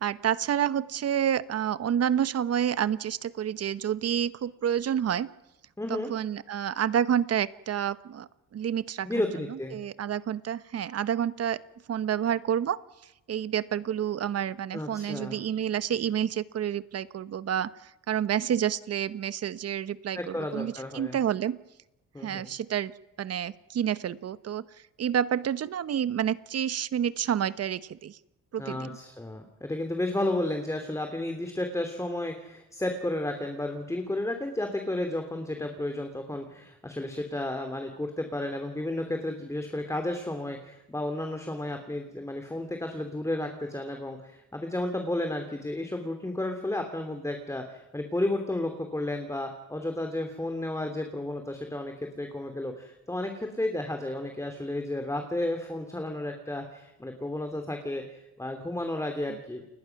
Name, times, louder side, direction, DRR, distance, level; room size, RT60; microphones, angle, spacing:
voice 1, 0.0-5.3 5.9-9.1 9.5-11.6 11.9-12.8 13.3-21.6 22.2-24.7 25.0-28.2 28.5-28.9, right 9 dB, 55° right, 15 dB, 1.0 m, -29 dB
voice 2, 5.8-6.1 9.0-9.8 14.7-15.4 20.1-21.2 22.1-22.5 28.6-58.0 58.4-59.6, left 1 dB, 10° left, 4 dB, 2.9 m, -32 dB
29.5 x 21.0 x 6.0 m, 0.93 s
cardioid pair, 90°, 30 cm